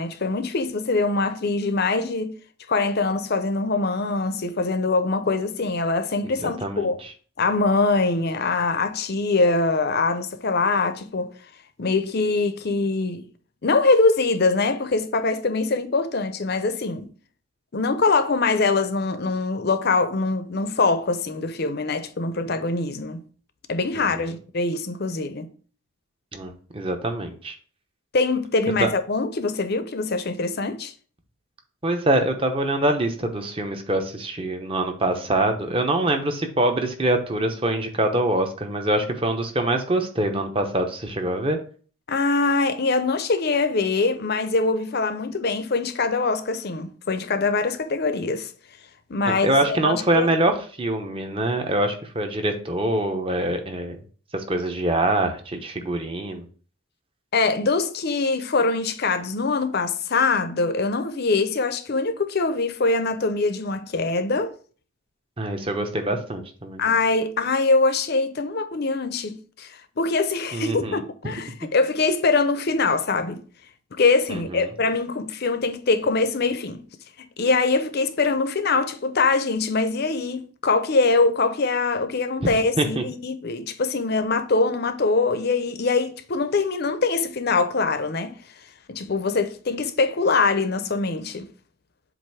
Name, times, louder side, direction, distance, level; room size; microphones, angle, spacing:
voice 1, 0.0-2.3 2.7-7.0 7.4-11.3 11.8-13.2 13.6-17.1 17.7-23.2 23.7-25.5 28.1-30.9 42.1-48.5 49.1-50.3 57.3-64.5 66.8-73.4 74.0-76.8 77.4-88.4 88.9-91.5, left 3 dB, 45° left, 0.6 m, -23 dB
voice 2, 6.4-6.9 23.9-24.3 26.3-27.5 28.8-28.9 31.8-41.6 49.2-54.0 54.3-56.4 65.4-66.8 70.5-71.7 74.3-74.6 82.8-83.0, right 1 dB, 25° right, 0.8 m, -24 dB
7.6 x 2.6 x 4.7 m
head